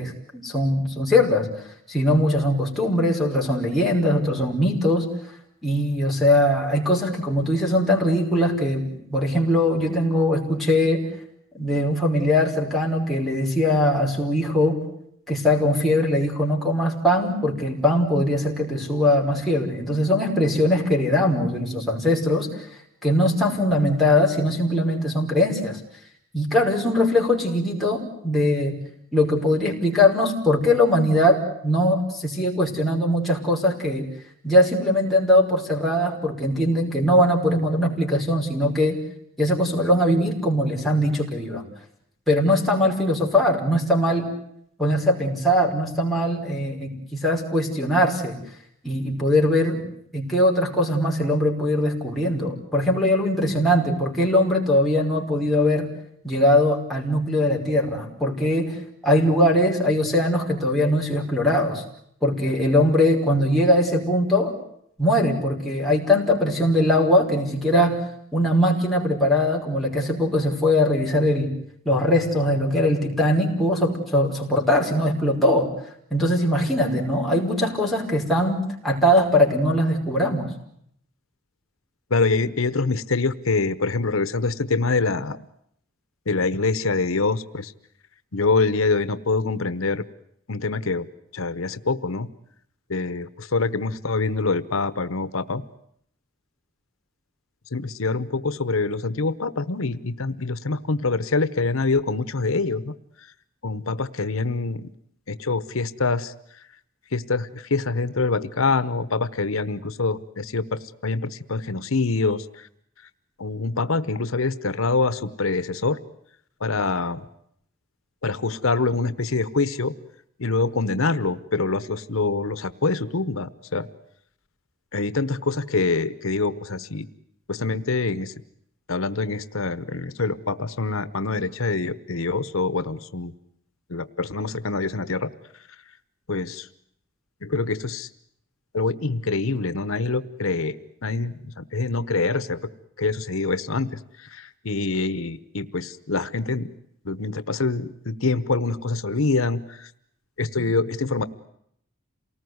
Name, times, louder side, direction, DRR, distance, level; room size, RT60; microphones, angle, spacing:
voice 1, 0.0-1.5 1.9-5.1 5.6-11.1 11.5-14.8 15.3-22.5 23.0-25.8 26.3-28.8 29.1-34.1 34.4-39.0 39.4-41.6 42.3-44.3 44.8-48.4 48.8-49.8 50.1-55.9 56.2-58.8 59.0-61.8 62.2-64.6 65.0-68.0 68.3-71.5 71.9-75.7 76.1-80.5, left 1 dB, ahead, -3 dB, 5.2 m, -21 dB
voice 2, 82.1-85.4 86.3-87.7 88.3-90.0 90.5-91.1 91.3-92.3 92.9-95.6 97.7-102.9 103.6-104.9 105.3-106.3 107.1-112.7 113.4-116.0 116.6-117.2 118.2-119.9 120.4-123.9 124.9-127.1 127.5-128.3 128.9-133.3 133.9-135.3 136.3-136.7 137.4-138.1 138.7-140.7 141.0-142.6 143.0-143.9 144.2-146.7 147.0-149.9 150.4-151.2, left 3 dB, 85° left, 14 dB, 1.0 m, -25 dB
28.5 x 19.5 x 9.5 m, 0.72 s
head